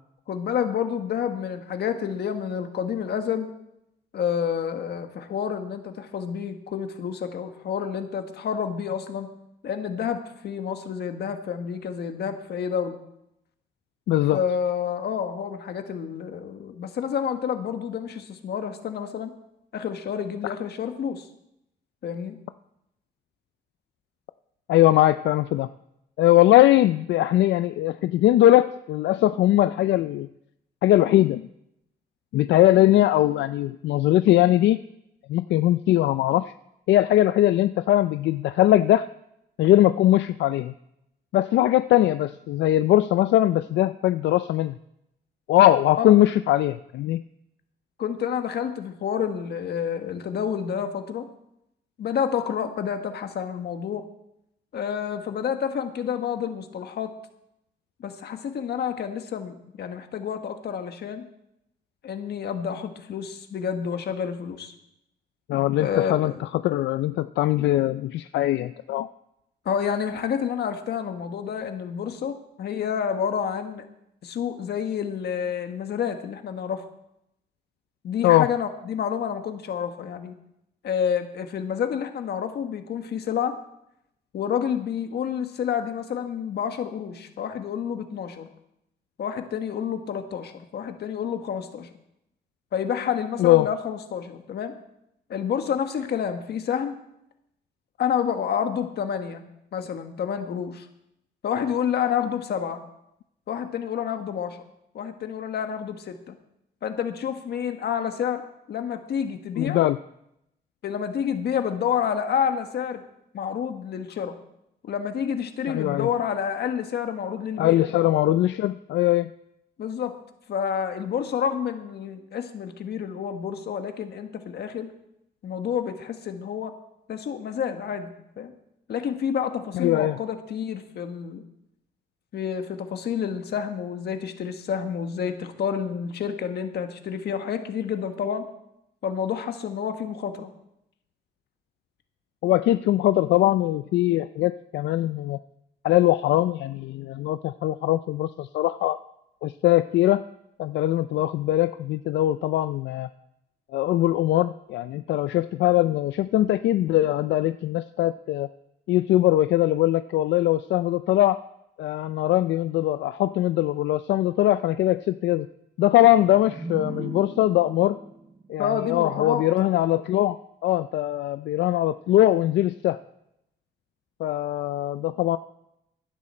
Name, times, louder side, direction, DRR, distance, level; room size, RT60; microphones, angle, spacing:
voice 1, 0.3-3.5 4.1-9.3 9.6-13.0 14.3-19.3 19.7-21.3 22.0-22.4 46.0-46.1 48.0-51.3 52.0-54.0 54.7-57.1 58.0-61.2 62.0-64.7 65.8-66.4 69.6-73.9 74.2-76.9 78.0-80.3 80.8-83.5 84.3-88.5 89.2-91.9 92.7-94.7 95.3-97.0 98.0-99.4 99.7-100.9 101.4-102.8 103.5-104.6 104.9-106.3 106.8-108.4 108.7-109.8 110.8-113.0 113.3-114.3 114.8-117.8 119.8-120.1 120.5-124.9 125.4-126.7 127.1-128.5 128.9-131.4 132.3-138.5 139.0-140.5 168.6-169.4, left 8 dB, 65° left, 7 dB, 1.5 m, -29 dB
voice 2, 14.1-14.4 24.7-25.7 26.2-30.3 30.8-31.4 32.3-34.8 35.3-36.5 36.9-39.1 39.6-40.7 41.3-44.8 45.5-47.2 65.5-69.1 78.2-78.5 93.4-93.7 109.6-110.0 115.7-116.1 117.6-119.3 129.7-130.2 142.4-145.4 145.8-149.0 149.4-150.2 150.6-153.1 153.7-158.5 158.9-161.4 161.8-165.5 165.8-168.0 168.5-170.4 170.6-173.0 174.2-175.4, left 14 dB, 90° left, 12 dB, 0.4 m, -21 dB
sound 1, 166.0-169.7, right 2 dB, 30° right, 4.1 m, -40 dB
16.5 x 11.0 x 4.4 m, 0.80 s
cardioid pair, 125°, 18 cm